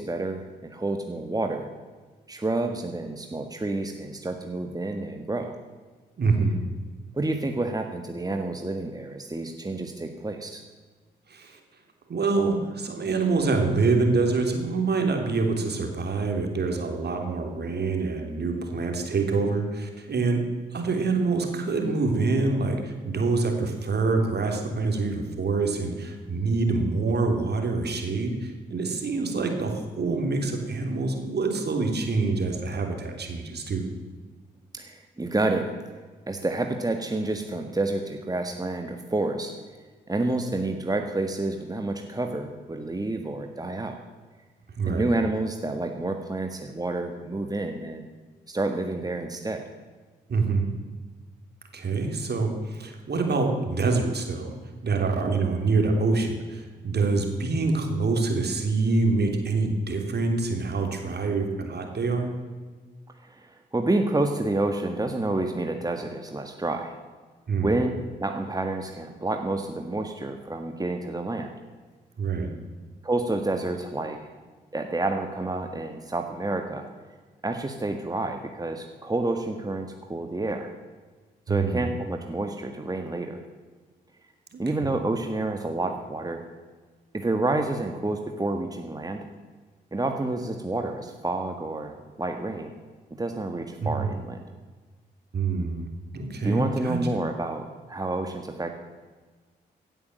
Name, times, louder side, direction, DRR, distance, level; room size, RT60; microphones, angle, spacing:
voice 1, 0.0-1.7 2.3-5.6 7.1-10.6 34.7-35.8 36.3-39.5 40.1-44.0 44.9-48.1 48.5-49.6 63.2-66.9 67.6-67.9 68.2-71.5 73.0-74.3 74.7-76.9 77.4-80.7 81.5-83.4 84.6-86.4 87.1-89.3 89.9-92.7 93.2-94.4 96.4-98.7, right 2 dB, 15° right, 4 dB, 1.6 m, -29 dB
voice 2, 6.2-6.6 11.3-11.6 12.1-20.4 20.7-33.9 44.8-45.0 50.3-50.7 51.7-54.5 54.8-62.3 67.5-67.7 72.2-72.5 81.5-81.9 84.5-84.6 93.8-94.1 95.3-95.9 96.1-97.0, right 3 dB, 50° right, 4 dB, 3.1 m, -26 dB
16.5 x 9.2 x 7.7 m, 1.4 s
hypercardioid pair, 40°, 21 cm